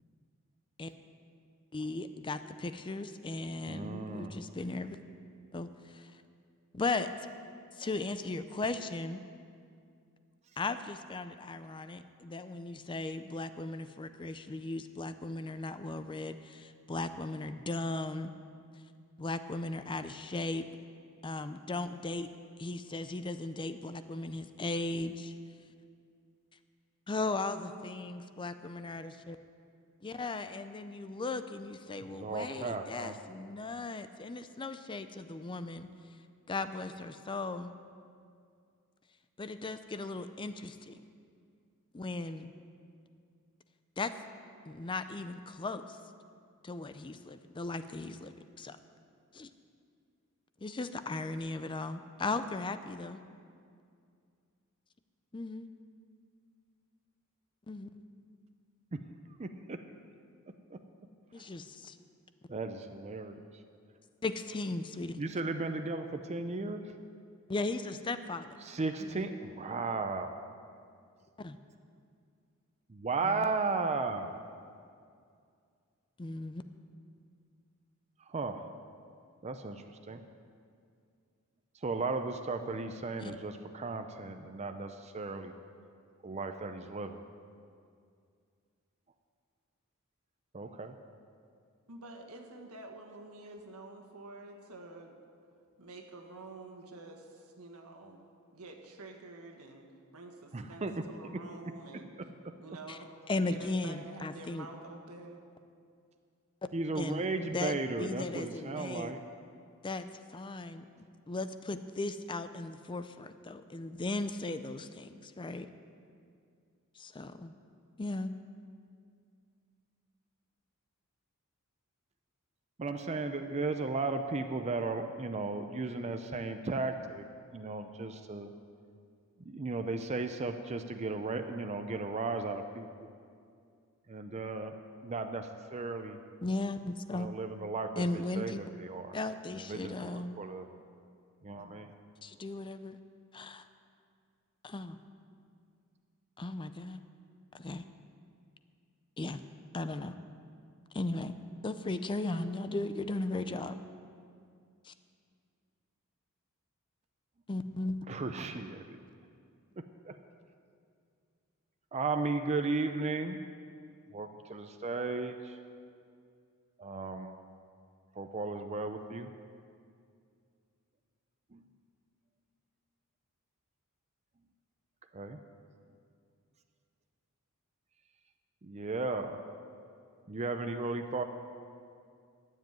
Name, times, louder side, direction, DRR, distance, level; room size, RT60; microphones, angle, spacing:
voice 1, 1.7-5.0 5.5-6.2 6.7-7.1 7.7-9.2 10.6-18.3 19.2-20.6 21.2-22.3 22.6-25.3 27.1-29.4 30.0-35.9 36.5-37.7 39.4-41.0 41.9-42.5 44.0-44.1 44.7-46.0 46.6-48.8 49.3-49.5 50.6-53.2 55.3-55.7 57.7-58.0 61.3-62.0 64.2-65.2 67.5-68.5 69.1-69.3 71.4-71.6 73.2-73.5 76.2-76.6 83.2-83.3 102.9-103.0 103.3-104.7 106.9-107.2 107.5-109.2 109.8-110.1 110.3-110.9 111.3-115.7 117.0-117.5 118.0-118.3 136.4-137.3 138.0-138.6 139.1-140.4 142.2-143.0 143.3-143.6 144.6-145.0 146.4-147.0 147.5-147.9 149.2-149.4 149.7-150.2 150.9-151.4 151.6-153.8 154.8-154.9 157.5-158.0, left 2 dB, 20° left, 11 dB, 0.4 m, -37 dB
voice 2, 3.7-4.4 32.1-33.2 58.9-59.0 59.4-59.8 60.7-60.8 62.5-63.4 65.2-66.8 68.6-70.3 72.9-74.5 78.3-78.6 79.4-80.2 81.8-85.5 86.2-87.2 90.5-90.9 100.5-100.9 101.2-101.3 106.7-109.2 122.8-127.3 127.5-128.5 129.4-133.1 134.1-134.7 135.0-136.2 137.1-139.2 139.5-140.7 141.4-141.9 158.1-159.0 159.8-160.2 161.9-163.4 164.1-165.6 166.8-167.3 168.2-169.3 171.5-171.6 175.1-175.4 178.6-179.4 180.3-181.2, right 3 dB, 30° right, 7 dB, 0.5 m, -35 dB
voice 3, 91.9-95.2 95.8-98.2 98.5-99.9 100.1-102.1 102.5-103.1 103.5-105.4, right 2 dB, 90° right, 3 dB, 1.6 m, -48 dB
12.0 x 7.6 x 9.0 m, 2.3 s
head